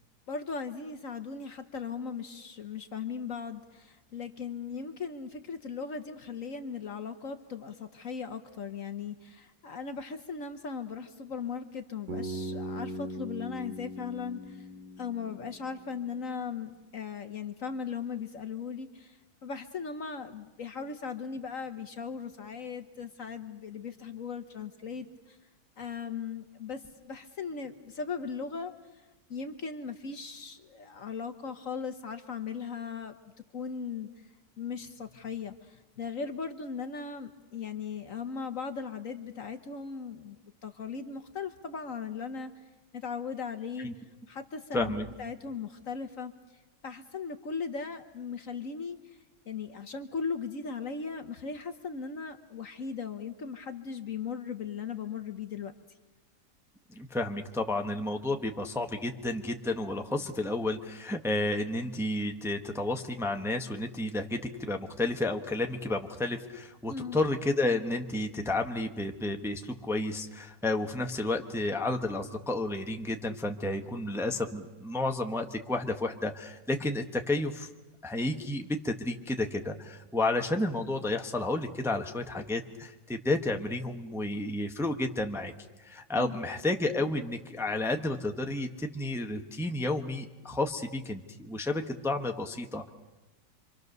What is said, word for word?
برضو عايزين يساعدوني حتى لو هما مش مش فاهمين بعض. لكن يمكن فكرة اللغة دي مخلية ان العلاقات تبقى سطحية اكتر. يعني انا بحس ان انا مثلا لما بروح السوبر ماركت ومبقاش عارفة اطلب اللي انا عايزاه فعلا، او ما ببقاش عارفة ان انا آه، يعني فاهمة اللي هما بيسألوهولي، فبحس ان هما بيحاولوا يساعدوني بقى، بيشاوروا ساعات ساعات اللي بيفتح جوجل ترانسليت. بس بحس ان بسبب اللغة يمكن مفيش علاقة خالص عارفة اعملها تكون مش سطحية. ده غير برضو ان انا يعني هما بعض العادات بتاعتهم والتقاليد مختلفة طبعا عن اللي انا متعودة عليه، وحتى السلوكيات فاهمك. بتاعتهم مختلفة. فحاسة ان كل ده مخليني، يعني عشان كله جديد عليا، مخليني حاسة ان انا وحيدة، ويمكن محدش بيمر باللي انا بمر بيه دلوقتي. فاهمِك طبعًا، الموضوع بيبقى صعب جدًا، جدًا، وبالأخص في الأول آآ، إن أنتِ ت تتواصلي مع الناس وإن أنتِ لهجتِك تبقى مختلفة أو كلامِك يبقى مختلف، مم. وتضطري كده إن أنتِ تتعاملي ب ب بأسلوب كويس، آآ، وفي نفس الوقت عدد الأصدقاء قليلين جدًا، فأنتِ هيكون للأسف معظم وقتِك واحدة في واحدة، لكن التكيُّف هييجي بالتدريج كده، كده. وعلشان الموضوع ده يحصل هاقول لِك كده على شوية حاجات تبدئي تعمليهم ويفرقوا جدًا معاكِ. أو محتاجة أوي إنِّك على قد ما تقدري تبني روتين يومي خاص بيكِ أنتِ، وشبكة دعم بسيطة.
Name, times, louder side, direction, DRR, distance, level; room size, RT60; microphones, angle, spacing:
voice 1, 0.3-14.7 15.0-25.4 25.8-33.2 33.5-34.3 34.6-42.6 42.9-43.9 44.3-46.3 46.8-49.2 49.5-55.7 66.9-67.2 86.1-86.4, left 5 dB, 55° left, 8 dB, 1.3 m, -38 dB
Bass guitar, 12.1-16.1, equal, 85° right, 3.5 m, -40 dB
voice 2, 44.7-45.0 56.9-77.7 78.0-85.5 85.8-92.9, left 2 dB, ahead, 4 dB, 1.1 m, -31 dB
28.0 x 25.0 x 6.8 m, 1.1 s
omnidirectional pair, 1.9 m